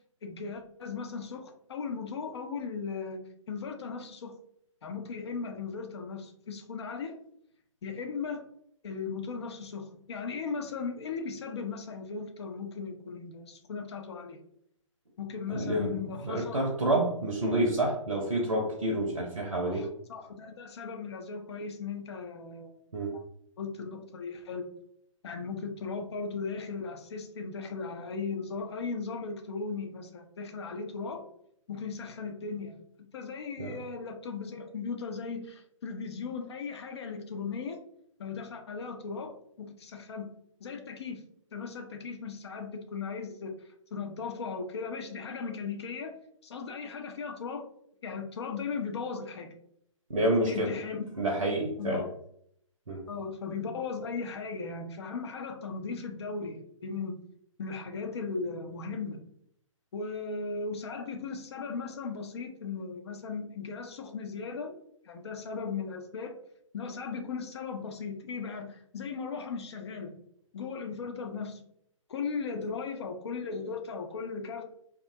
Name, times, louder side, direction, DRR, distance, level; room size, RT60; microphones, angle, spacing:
voice 1, 0.2-4.4 4.8-7.2 7.8-8.4 8.8-14.4 15.2-16.6 19.7-22.8 23.6-24.6 25.2-31.2 31.7-32.8 33.1-37.8 38.2-39.3 39.6-40.3 40.6-41.2 41.5-47.7 48.0-49.5 50.2-51.0 51.8-52.1 53.1-57.1 57.6-59.2 59.9-64.7 65.0-66.3 66.7-70.2 70.5-71.6 72.1-74.7, left 5 dB, 55° left, 4 dB, 0.5 m, -37 dB
voice 2, 15.5-15.9 16.2-19.9 22.9-23.2 33.6-33.8 50.1-50.7 51.2-52.0 52.9-53.0, right 1 dB, 85° right, 1 dB, 0.6 m, -28 dB
2.3 x 2.0 x 2.6 m, 0.70 s
figure-of-eight pair, 130°, 17 cm